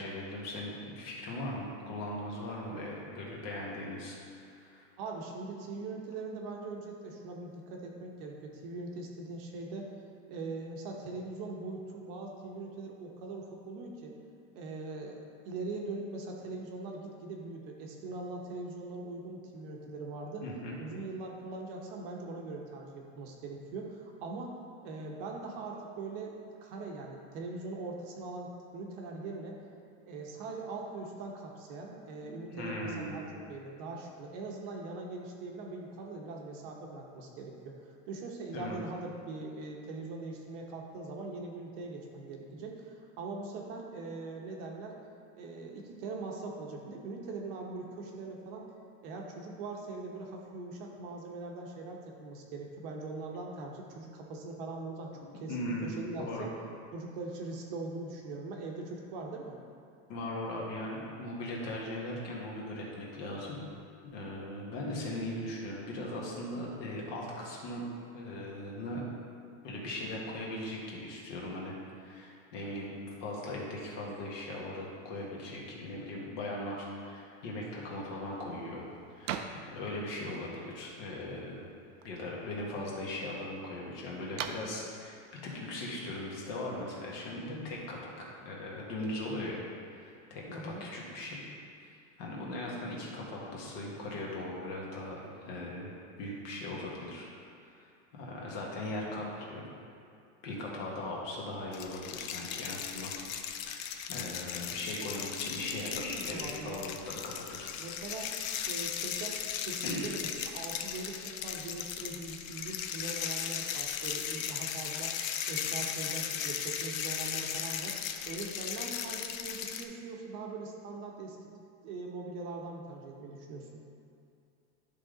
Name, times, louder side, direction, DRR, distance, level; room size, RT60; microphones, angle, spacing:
voice 1, 0.0-4.2 4.4-4.8 20.4-20.8 32.2-33.2 38.5-38.8 55.1-56.5 60.1-63.6 64.1-67.9 68.1-69.0 69.6-72.9 73.2-81.7 82.0-89.6 89.9-91.4 91.8-91.9 92.2-97.3 97.7-97.8 98.1-99.7 100.4-103.1 103.7-107.0 107.2-107.7 109.8-110.1, left 1 dB, 50° left, -3 dB, 1.6 m, -39 dB
voice 2, 5.0-9.9 10.3-14.1 14.5-15.2 15.4-20.4 20.8-24.6 24.8-26.3 26.6-29.6 30.0-33.2 33.5-37.8 38.1-45.0 45.3-48.6 49.0-55.6 55.8-56.5 56.9-59.6 90.5-90.8 105.6-106.8 107.8-108.4 108.7-115.2 115.5-118.0 118.3-121.4 121.8-123.8, right 3 dB, 45° right, 0 dB, 0.9 m, -41 dB
sound 1, 77.6-86.8, right 8 dB, 70° right, 0.6 m, -46 dB
sound 2, 101.7-119.8, left 8 dB, 85° left, 0.6 m, -37 dB
10.5 x 3.5 x 3.9 m, 2.5 s
supercardioid pair, 165°, 39 cm